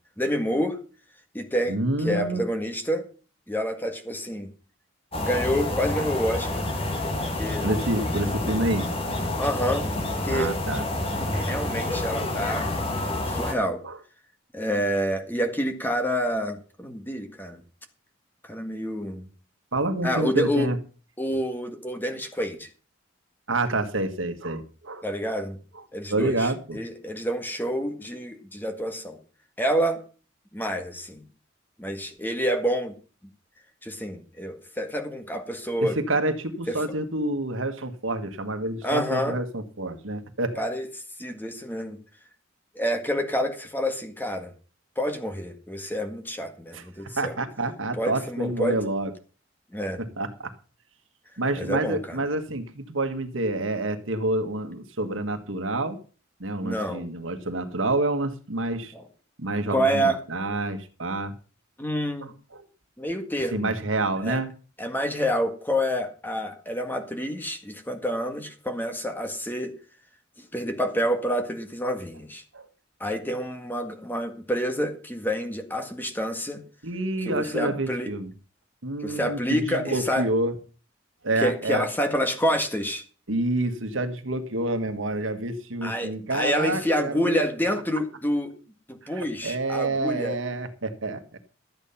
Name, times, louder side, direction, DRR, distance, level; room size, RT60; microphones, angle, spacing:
voice 1, 0.2-0.8 1.3-1.8 2.0-3.1 3.5-4.5 5.2-6.7 7.3-7.7 9.4-10.6 11.3-12.7 13.3-13.8 14.5-17.6 18.4-19.3 20.0-20.7 21.2-22.7 25.0-25.6 25.9-29.2 29.6-30.0 30.5-31.3 31.8-33.0 33.8-36.0 36.7-36.8 38.8-39.4 40.6-40.9 41.2-42.0 42.7-44.5 44.9-47.3 47.9-48.8 49.7-50.0 51.5-52.3 56.6-57.0 58.9-59.1 59.7-60.2 61.8-62.3 63.0-63.7 64.2-64.4 64.8-69.7 70.4-72.4 73.0-76.6 77.2-78.1 79.0-80.3 81.4-83.0 85.8-88.5 88.9-90.4, equal, 10° left, 5 dB, 1.8 m, -28 dB
voice 2, 1.7-2.4 7.6-8.9 10.3-10.9 13.8-14.0 19.7-20.8 23.5-25.0 26.1-26.8 35.9-40.6 46.7-46.8 47.2-49.1 50.2-50.5 51.4-56.0 56.4-58.9 59.4-61.3 62.2-62.7 63.5-64.5 72.5-72.7 76.8-78.3 78.8-80.5 81.2-81.8 83.3-87.4 89.1-91.4, right 2 dB, 80° right, 9 dB, 1.6 m, -28 dB
sound 1, 5.1-13.5, left 1 dB, 30° left, 2.1 m, -28 dB
13.0 x 8.7 x 5.7 m, 0.38 s
head